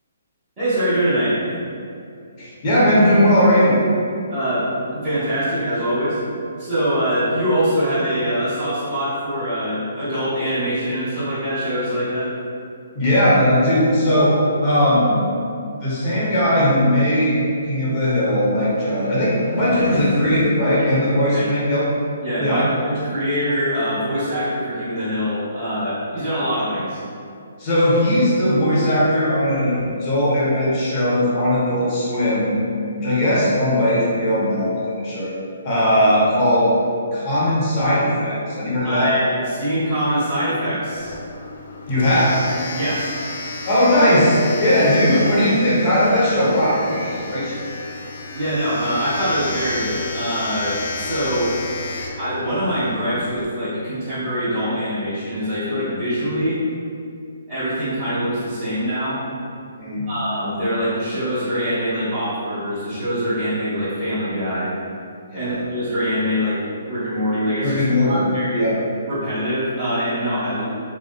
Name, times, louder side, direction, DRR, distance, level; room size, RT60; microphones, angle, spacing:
voice 1, 0.6-1.4 4.3-6.2 6.6-12.3 21.3-21.4 22.2-27.0 38.8-41.1 42.7-43.1 45.1-45.8 48.3-51.5 52.2-56.6 57.5-59.2 60.1-64.7 65.3-66.6 66.8-68.7 69.1-70.6, equal, 20° right, -18 dB, 1.1 m, -23 dB
voice 2, 2.4-3.8 12.9-14.4 14.6-15.2 15.8-17.4 17.7-21.9 22.4-22.7 27.6-32.5 33.0-35.3 35.6-36.7 37.1-39.1 41.9-42.4 43.7-47.6 59.8-60.1 65.3-65.6 67.6-68.2 68.5-68.8, left 1 dB, 30° left, -8 dB, 0.8 m, -18 dB
sound 1, 18.8-21.5 21.7-22.0, right 1 dB, 60° right, 0.3 m, -32 dB
Domestic sounds home sounds, 41.0-53.4, left 3 dB, 60° left, 0.4 m, -32 dB
2.5 x 2.2 x 2.3 m, 2.4 s
hypercardioid pair, 150°, 0 cm